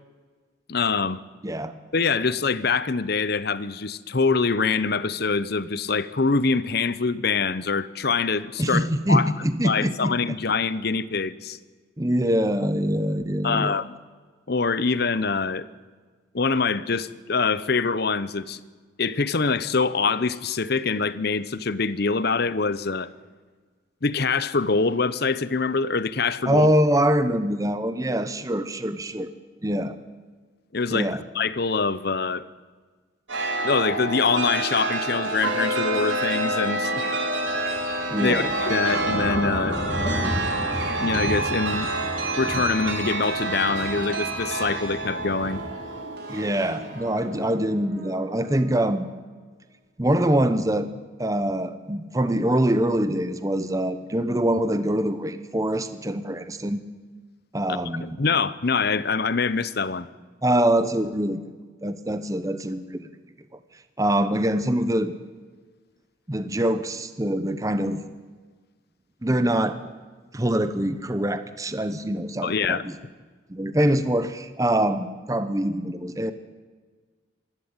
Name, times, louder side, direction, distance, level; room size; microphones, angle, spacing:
voice 1, 0.7-1.2 1.9-9.3 9.6-11.6 13.4-13.9 14.5-15.7 16.3-18.6 19.0-23.1 24.0-26.7 30.7-31.1 31.3-32.5 33.6-37.0 38.1-39.8 41.0-41.9 42.4-45.6 57.7-60.1 72.4-72.9, left 4 dB, 50° left, 0.8 m, -24 dB
voice 2, 1.4-1.7 8.6-10.2 12.0-13.8 26.5-29.3 29.6-30.0 30.9-31.2 38.1-38.5 46.3-49.0 50.0-50.9 51.2-56.8 57.5-58.2 60.4-61.4 61.8-63.1 64.0-65.1 66.3-68.0 69.2-69.8 70.3-73.0 73.5-76.3, right 1 dB, 15° right, 0.8 m, -24 dB
Chime, 33.3-47.5, right 2 dB, 70° right, 4.0 m, -28 dB
Thunder / Rain, 37.4-45.7, equal, 20° left, 2.6 m, -34 dB
sound 1, 46.2-49.7, right 2 dB, 50° right, 3.6 m, -45 dB
26.5 x 12.0 x 8.9 m
head